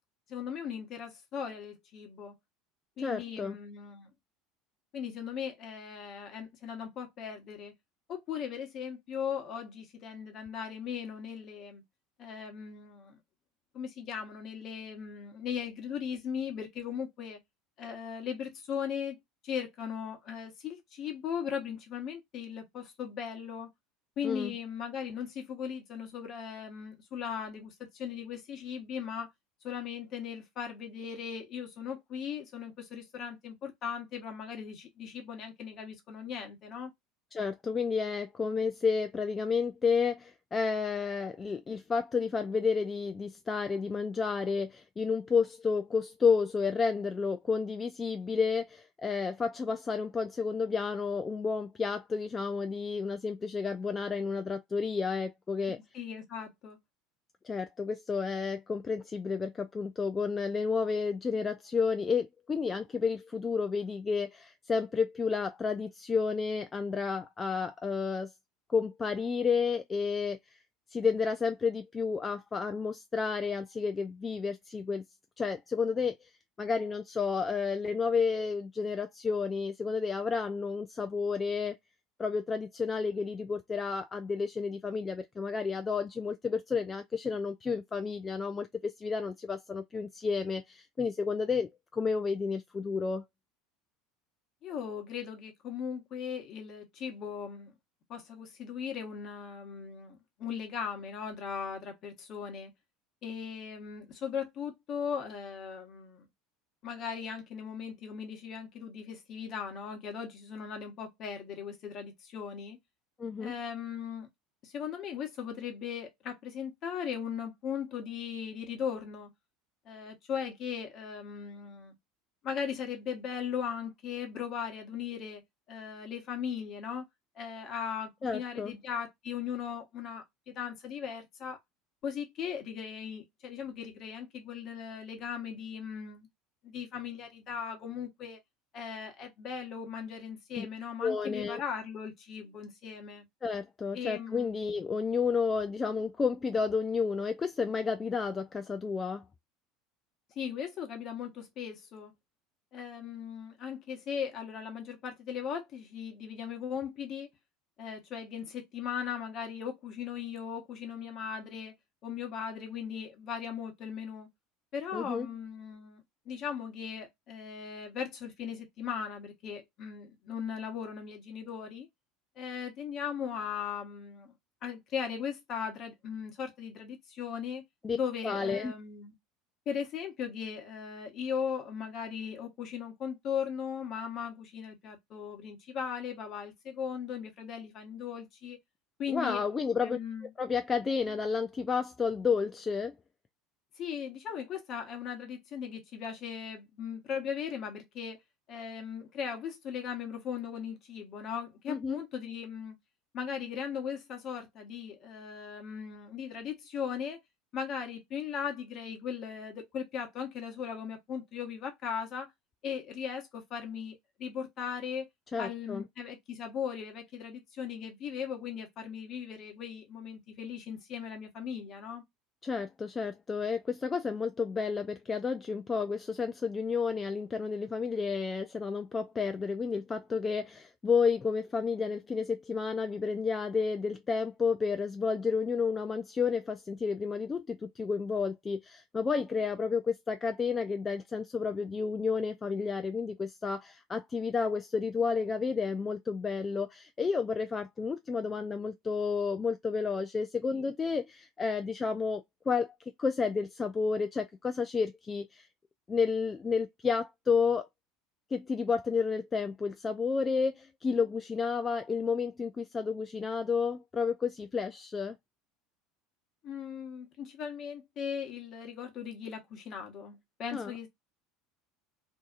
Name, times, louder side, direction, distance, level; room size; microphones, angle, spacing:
voice 1, 0.3-2.3 3.0-4.1 4.9-7.7 8.1-11.8 12.2-13.2 13.7-17.4 17.8-23.7 24.2-29.3 29.6-36.9 55.7-56.8 94.6-97.7 98.1-102.7 103.2-106.3 106.8-112.8 113.4-114.3 114.6-119.3 119.8-122.0 122.4-125.4 125.7-127.1 127.3-131.6 132.0-136.3 136.6-138.4 138.7-143.2 143.9-144.6 150.4-152.1 152.7-157.3 157.8-161.7 162.0-164.3 164.7-171.9 172.4-174.3 174.6-177.6 177.9-179.1 179.7-188.6 189.0-189.4 189.8-190.3 193.8-198.2 198.5-202.8 203.1-207.2 207.5-212.3 212.6-215.1 215.4-222.0 250.5-250.7 266.4-270.9, left 7 dB, 50° left, 1.0 m, -38 dB
voice 2, 3.0-3.6 24.2-24.5 37.3-55.8 57.4-68.3 68.7-70.4 70.9-75.0 75.4-76.3 76.6-81.8 82.2-93.2 113.2-113.5 128.2-128.7 140.6-140.7 141.0-141.6 143.4-149.2 164.9-165.3 177.8-178.0 178.2-178.7 189.1-190.0 190.4-192.9 201.7-202.0 215.3-215.8 222.4-252.7 253.0-255.5 255.9-257.6 258.3-265.2 270.5-270.9, left 5 dB, 25° left, 0.3 m, -31 dB
2.7 x 2.3 x 2.3 m
hypercardioid pair, 75°, 0 cm